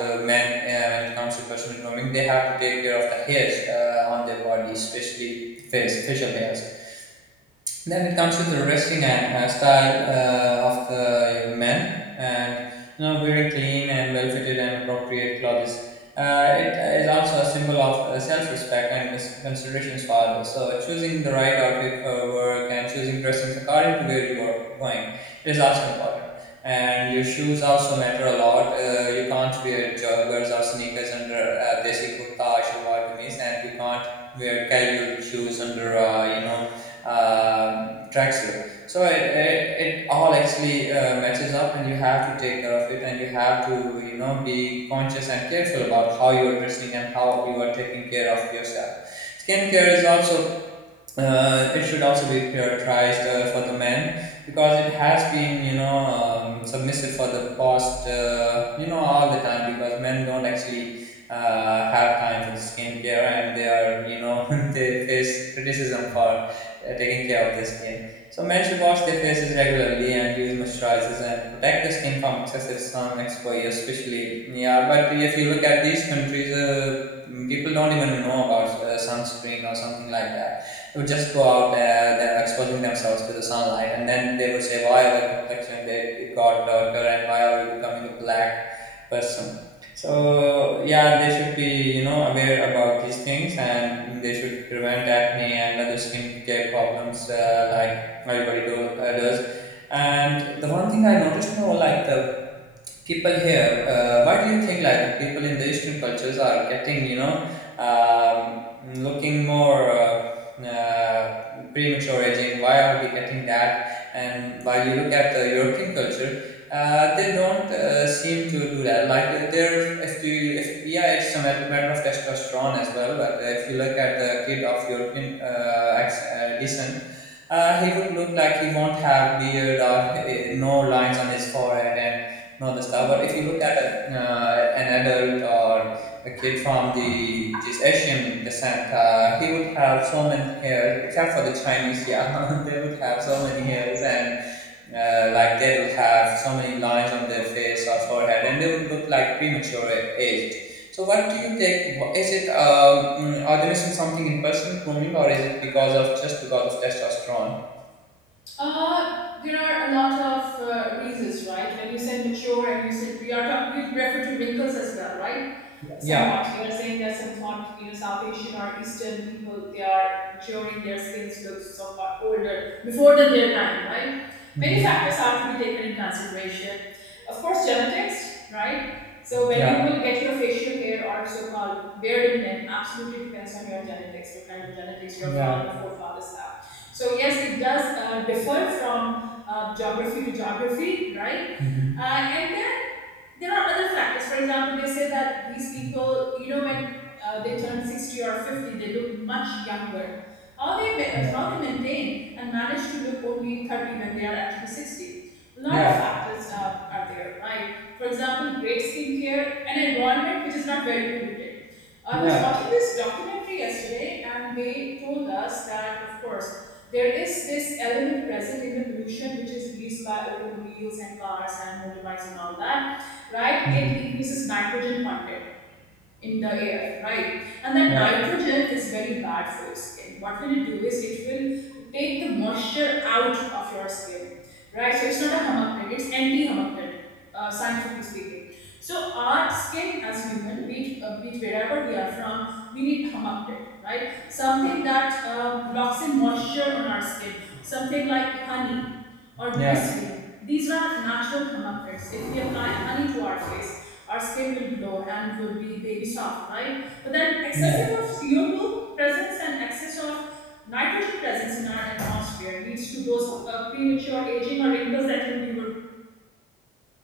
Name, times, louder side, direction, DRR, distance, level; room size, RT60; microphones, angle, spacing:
voice 1, 0.0-5.3 5.7-7.0 7.9-11.9 12.2-15.8 16.2-34.0 34.3-50.5 51.2-68.0 68.4-77.0 77.2-89.5 90.0-97.9 98.2-102.3 103.1-108.5 108.8-110.2 110.6-157.5 165.8-166.3 174.6-174.9 179.6-179.8 185.2-185.6 191.6-192.0 195.8-195.9 201.2-201.4 205.7-206.0 212.1-212.5 223.7-223.9 227.9-228.1 240.6-240.7 249.5-249.9 257.6-257.9, right 1 dB, 25° right, -2 dB, 0.6 m, -22 dB
voice 2, 132.9-133.3 137.0-137.1 143.2-143.8 158.5-165.5 165.9-178.8 179.3-192.9 193.3-200.2 200.6-205.1 205.6-207.7 208.0-216.5 216.9-225.4 226.2-236.9 237.3-248.8 249.4-250.1 250.4-260.4 260.6-265.7, equal, 85° left, -6 dB, 1.3 m, -26 dB
4.2 x 2.5 x 2.6 m, 1.3 s
cardioid pair, 110°, 17 cm